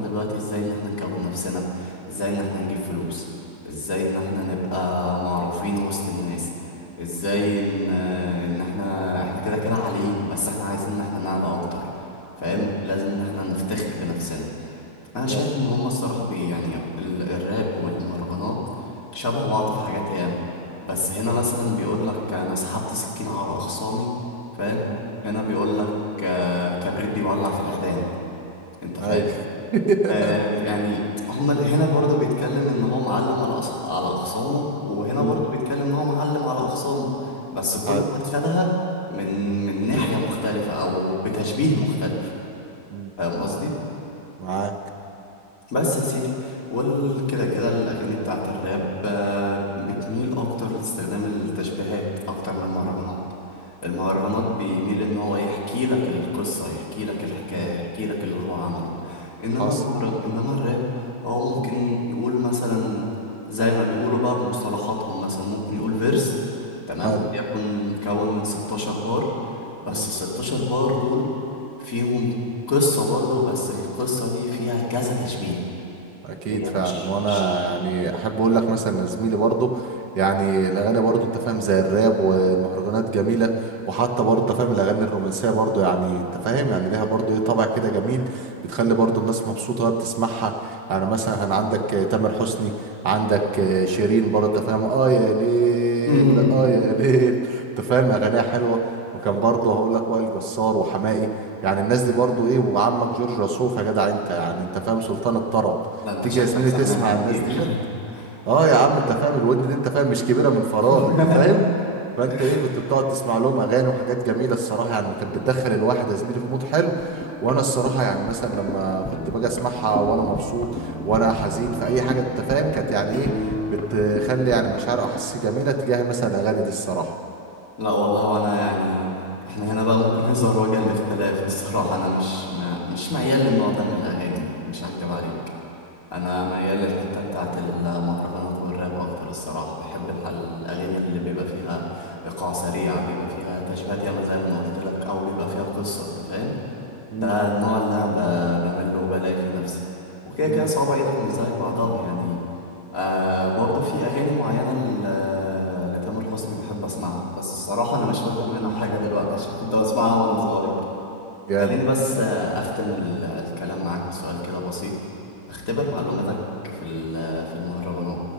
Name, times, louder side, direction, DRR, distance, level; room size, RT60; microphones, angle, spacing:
voice 1, 0.0-3.2 3.6-6.5 7.0-11.8 12.4-14.7 15.1-18.6 19.1-20.4 20.8-24.1 24.6-24.8 25.2-25.9 26.2-28.1 28.8-29.3 30.1-31.0 31.3-38.7 39.1-42.3 43.2-43.8 45.7-53.2 53.8-60.9 61.2-63.1 63.5-66.3 66.9-69.3 69.9-71.3 71.8-72.4 72.7-75.6 76.5-77.6 96.1-96.7 106.0-107.8 108.1-108.4 108.8-108.9 110.9-111.7 112.3-112.6 127.8-129.1 129.5-135.3 136.1-146.6 147.2-149.8 150.3-152.4 152.9-160.8 161.6-164.9 165.5-166.4 166.6-168.2, left 2 dB, 55° left, -4 dB, 2.6 m, -24 dB
voice 2, 29.7-30.3 35.2-35.4 37.9-38.1 42.9-43.1 44.4-44.7 52.8-53.0 57.5-57.7 59.6-59.8 61.6-61.7 67.0-67.3 69.9-70.1 76.2-92.7 93.0-98.8 99.2-101.3 101.6-105.8 106.2-107.7 108.5-111.6 112.2-123.3 123.7-127.1 147.1-147.3 150.5-150.7 161.5-161.8 165.7-165.8, right 4 dB, 80° right, 4 dB, 1.6 m, -22 dB
sound 1, 117.0-125.3, equal, 5° left, 0.7 m, -31 dB
15.0 x 12.0 x 6.8 m, 3.0 s
omnidirectional pair, 1.8 m